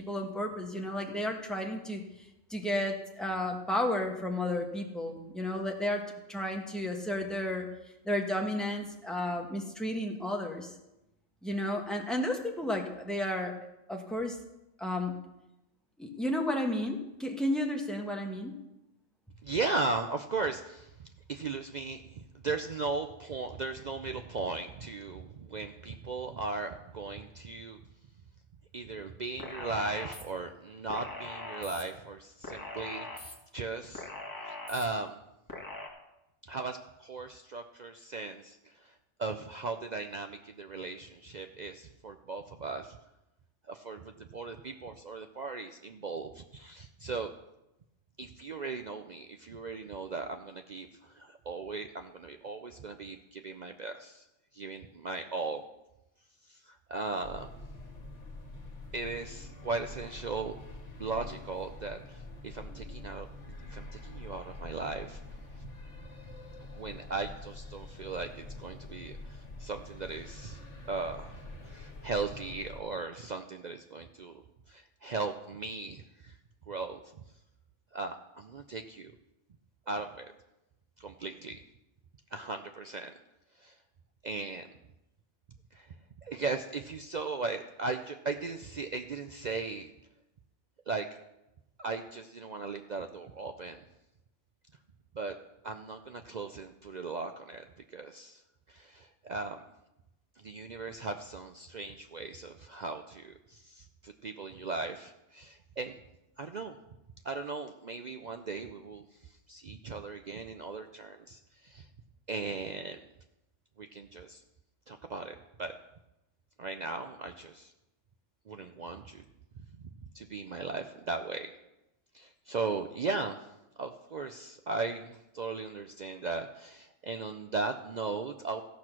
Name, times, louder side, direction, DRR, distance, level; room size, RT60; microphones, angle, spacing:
voice 1, 0.0-2.0 2.5-6.0 6.3-7.7 8.0-10.7 11.4-13.5 13.9-14.4 14.8-15.1 16.0-18.5, left 1 dB, ahead, 1 dB, 1.3 m, -32 dB
voice 2, 19.4-27.8 28.7-34.1 34.5-35.2 36.4-38.9 39.2-43.0 43.7-47.3 48.2-54.3 54.5-55.6 56.5-57.5 58.9-60.6 61.0-63.3 63.7-65.2 65.6-65.7 66.8-70.6 70.9-76.4 76.7-77.2 77.9-79.1 79.9-80.3 81.0-81.6 82.3-83.1 83.6-83.8 84.2-84.7 85.7-85.9 86.2-89.9 90.9-91.1 91.8-93.8 95.1-95.4 95.6-98.4 98.7-99.6 100.4-106.0 106.4-106.8 107.2-111.9 112.3-113.0 113.8-114.4 114.9-115.7 116.6-117.7 118.5-119.2 120.1-121.5 122.1-123.4 123.8-128.6, right 3 dB, 60° right, 6 dB, 0.4 m, -37 dB
sound 1, 29.4-30.2 30.9-31.8 32.4-33.3 33.9-34.9 35.5-35.9, left 2 dB, 15° left, 1.5 m, -41 dB
sound 2, 57.2-72.8, left 2 dB, 65° left, 1.8 m, -46 dB
14.5 x 6.2 x 6.0 m, 0.92 s
omnidirectional pair, 1.4 m